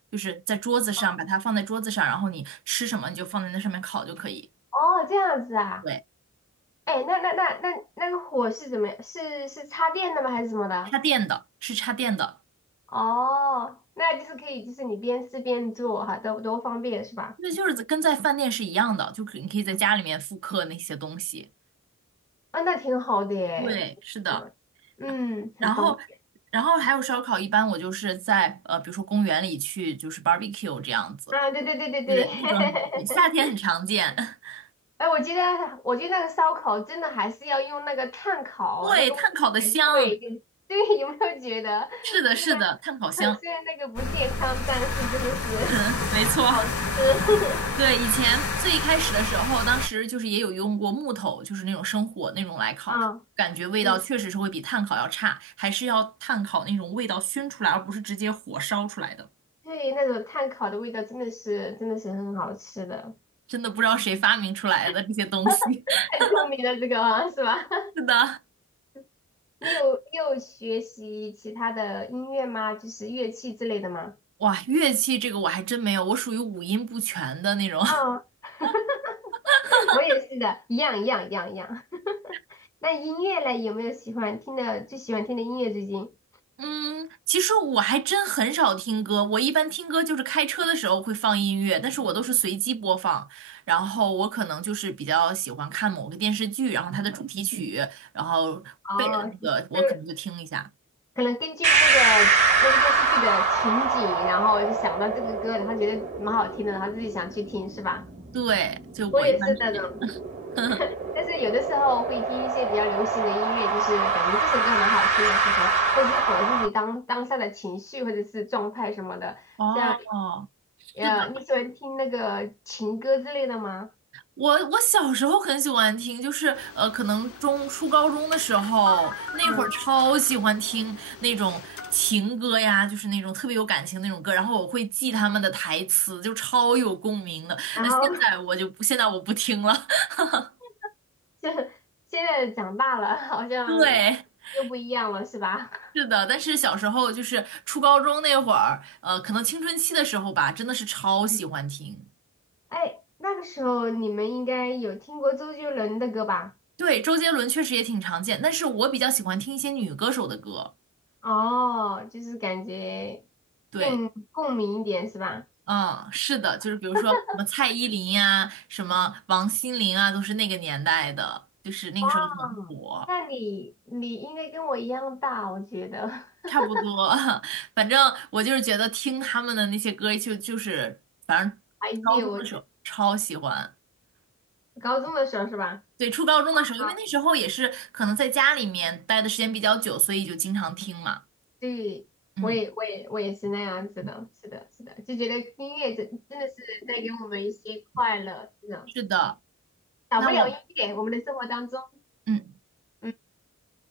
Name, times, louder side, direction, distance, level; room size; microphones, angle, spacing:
voice 1, 0.1-4.4 5.8-6.0 10.9-12.3 17.4-21.5 23.6-24.5 25.6-26.0 26.5-31.2 32.1-34.7 38.8-40.1 42.0-43.4 45.7-46.7 47.8-53.0 53.4-59.3 63.5-66.5 68.0-68.4 69.6-69.8 74.4-78.0 78.6-78.7 79.5-80.2 86.6-100.7 108.3-109.6 110.0-110.1 110.6-110.8 119.6-120.5 121.0-121.3 124.1-140.5 143.7-144.7 146.0-152.0 156.8-160.7 163.7-164.0 165.7-172.3 172.7-173.1 176.5-181.0 181.3-181.6 182.0-183.7 186.0-191.2 192.4-192.6 194.0-194.1 198.9-199.3 200.2-200.5 202.3-202.5, right 8 dB, 60° right, 0.3 m, -25 dB
voice 2, 4.7-5.8 6.9-10.9 12.9-17.3 22.5-23.8 24.3-24.5 25.0-25.9 31.3-33.5 35.0-39.3 39.6-40.4 40.7-42.6 43.2-45.8 46.5-46.7 47.0-47.6 52.9-53.2 53.8-54.0 59.6-63.1 65.5-67.9 69.0-69.1 69.6-74.1 77.9-79.3 79.7-86.1 98.9-99.3 99.7-100.0 101.2-102.4 102.6-108.1 109.1-110.0 110.7-120.0 121.0-123.9 129.4-129.7 137.8-138.2 141.4-141.8 142.1-144.0 144.5-145.9 151.3-151.4 152.7-156.5 161.2-163.2 163.8-164.1 164.3-165.4 166.9-167.4 172.0-172.8 173.1-176.8 181.8-182.4 184.8-185.8 186.5-186.9 191.6-192.0 192.4-198.9 200.1-201.9 203.0-203.1, left 2 dB, 15° left, 0.4 m, -28 dB
sound 1, 44.0-49.9, left 3 dB, 90° left, 0.9 m, -28 dB
sound 2, 101.6-116.7, right 4 dB, 30° right, 0.7 m, -24 dB
sound 3, 126.5-132.1, left 7 dB, 70° left, 0.4 m, -37 dB
2.6 x 2.3 x 2.4 m
head